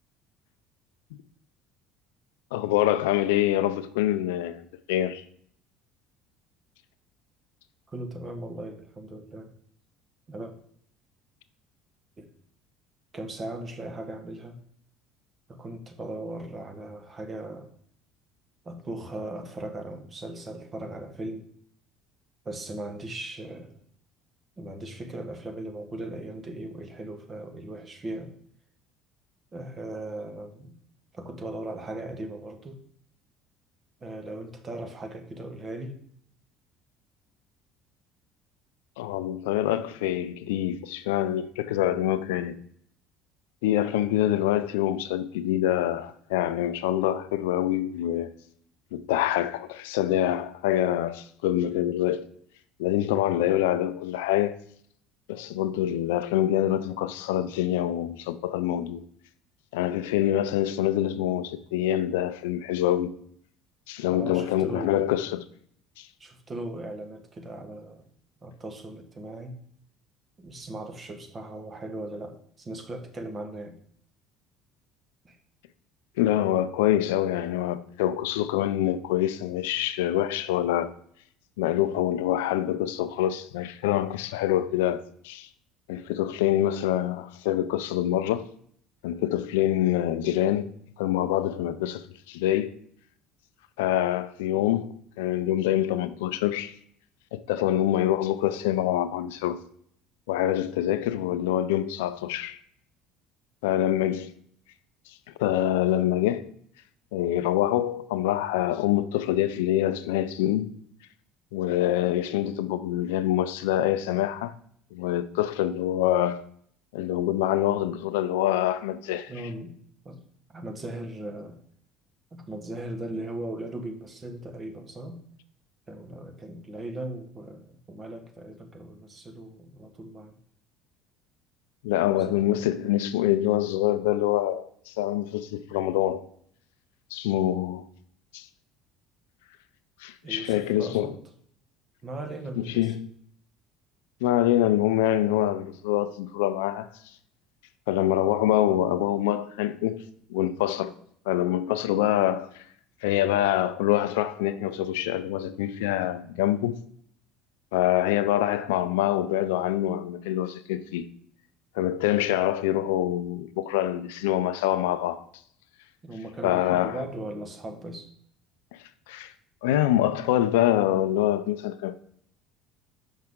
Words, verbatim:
أخبارك عامل إيه؟ يا رب تكون آه، بخير. كله تمام والله الحمد لله. أنا كام ساعة مش لاقي حاجة أعملها، فكنت بدور على حاجة أطبخها، أتفرج على مسلسل، أتفرج على فيلم. بس ما عنديش ما عنديش فكرة الأفلام اللي موجودة الأيام دي إيه، وإيه الحلو فيها وإيه الوحش فيها. آه، فكنت بدور على حاجة قديمة برضو. آه، لو أنت تعرف حاجة كده قولها لي. آه طيب، إيه رأيك في الجديد؟ اشمعنى تركز على الأنمي يعني؟ في أفلام جديدة دلوقتي ومسلسلات جديدة، يعني ما شاء الله حلوة أوي وبتضحك وتحس إن هي حاجة قمة كده دلوقتي. القديم طبعا لا يعلى عليه كل حاجة، بس برضه الأفلام الجديدة دلوقتي مكسرة الدنيا ومظبطة الموضوع. يعني في فيلم مثلا اسمه نازل اسمه ست أيام، ده فيلم حلو أوي. لو أنت آه مهتم شفت ممكن أحكي له لك قصته. شفت له إعلانات كده على على التواصل الاجتماعي، بس ما أعرفش بصراحة هو حلو ولا لأ، بس الناس كلها بتتكلم عنه يعني. لا هو كويس أوي، يعني هو لو قصته كمان كويسة مش وحشة ولا مألوفة، واللي هو حلب قصة وخلاص. يعني بيتكلم عن قصة حلوة كده. كان في طفلين مثلا في القصة بالمرة. كان في طفلين جيران كانوا مع بعض في المدرسة في الابتدائي. ففي يوم كان اليوم ده يوم تمنتاشر، اتفقوا إن هم يروحوا بكرة السينما مع بعض سوا، وحجزوا التذاكر واللي هو اليوم تسعتاشر. فلما جه فلما جه يروحوا، قام راح أم الطفلة ديت اللي هي اسمها ياسمين. وياسمين دي تبقى اللي هي الممثلة آية سماحة. والطفل اللي هو اللي موجود معاه اللي واخد البطولة اللي هو أحمد زاهر. آه، أحمد زاهر. أحمد زاهر ده اللي هو ولاده بيمثلوا تقريبا صح؟ كان كان ليلى و- وملك تقريبا كانوا بيمثلوا على طول معاه. لا هو صح؟ الممثل كان اسمه إيه اللي هو الصغير ده اللي هو ساعة مسلسل في رمضان. اسمه مش يوسف فاكر اسمه. أقصد. ما علينا من مش الاسم. ما علينا، المهم يعني إن هو البطولة البطولة معاها. فلما روحوا بقى وأبوه وأمه اتخانقوا وانفصلوا. فلما انفصلوا بقى، هي بقى كل واحد راح في ناحية وسابوا الشقة اللي هما ساكنين فيها جنبه. فهي بقى راحت مع أمها وبعدوا عنه وعن المكان اللي هو ساكن فيه. فبالتالي مش هيعرفوا يروحوا بكرة السينما سوا مع بعض. هما كانوا بيحبوا بعض ف ولا أصحاب بس؟ هم أطفال بقى، اللي هو مثلا كان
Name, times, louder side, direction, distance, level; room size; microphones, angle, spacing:
voice 1, 2.5-5.2 39.0-42.6 43.6-48.3 48.9-52.3 52.8-54.6 55.3-59.0 59.7-63.2 63.9-65.4 66.0-66.1 76.2-80.9 81.6-85.5 85.9-88.5 89.0-92.7 93.8-96.7 97.3-99.6 100.3-102.6 103.6-104.3 105.4-106.5 107.1-110.7 111.5-114.5 114.9-116.4 116.9-119.3 131.8-136.2 137.1-137.8 138.3-138.5 140.0-141.1 142.7-143.1 144.2-146.9 147.9-150.0 150.3-150.9 151.3-152.6 153.0-156.8 157.7-161.1 161.8-165.2 166.4-167.0 168.7-168.8 169.1-169.3 169.6-171.9, left 13 dB, 80° left, 0.4 m, -25 dB
voice 2, 7.9-9.5 10.3-10.5 12.2-12.3 13.1-14.6 15.5-17.7 18.6-21.5 22.4-23.8 24.6-28.3 29.5-30.7 31.1-32.8 34.0-36.0 64.1-65.0 66.2-68.0 68.4-69.6 70.4-73.7 75.2-75.4 119.3-119.7 120.0-120.2 120.5-121.6 122.3-125.2 125.9-130.3 132.3-132.7 140.2-141.2 142.0-143.0 166.0-168.1, right 1 dB, 30° right, 1.3 m, -38 dB
6.4 x 5.8 x 3.7 m
hypercardioid pair, 65°, 0 cm